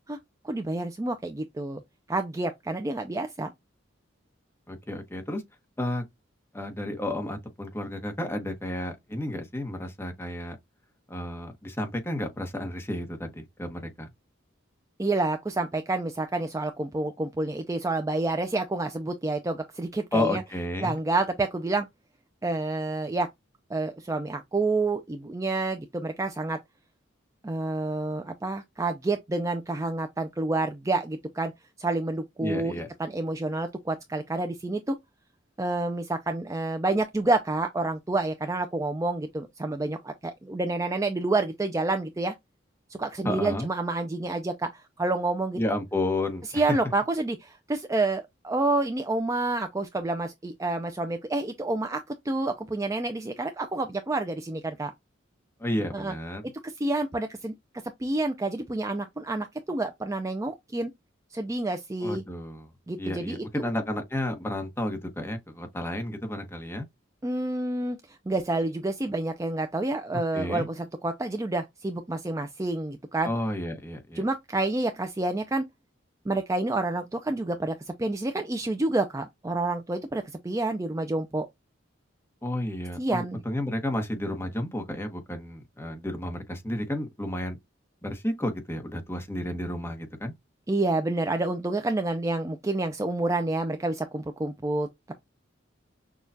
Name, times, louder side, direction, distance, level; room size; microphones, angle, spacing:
voice 1, 0.4-1.8 2.1-3.5 15.0-20.4 20.8-21.9 22.4-23.3 23.7-26.6 27.4-31.5 31.8-35.0 35.6-42.3 42.9-45.6 46.5-54.9 55.9-56.1 56.6-57.5 58.0-60.9 61.3-62.2 62.9-63.6 67.2-73.3 74.2-75.6 76.3-81.5 83.0-83.4 90.7-95.1, right 2 dB, 15° right, 0.4 m, -29 dB
voice 2, 4.7-5.4 5.8-6.0 6.5-10.6 11.1-14.1 20.1-20.9 32.4-32.9 43.2-43.7 45.6-46.6 55.6-56.4 62.0-62.7 63.0-66.8 70.3-70.7 73.2-74.2 82.4-87.6 88.0-90.3, left 1 dB, 10° left, 1.0 m, -31 dB
6.3 x 2.3 x 2.6 m
head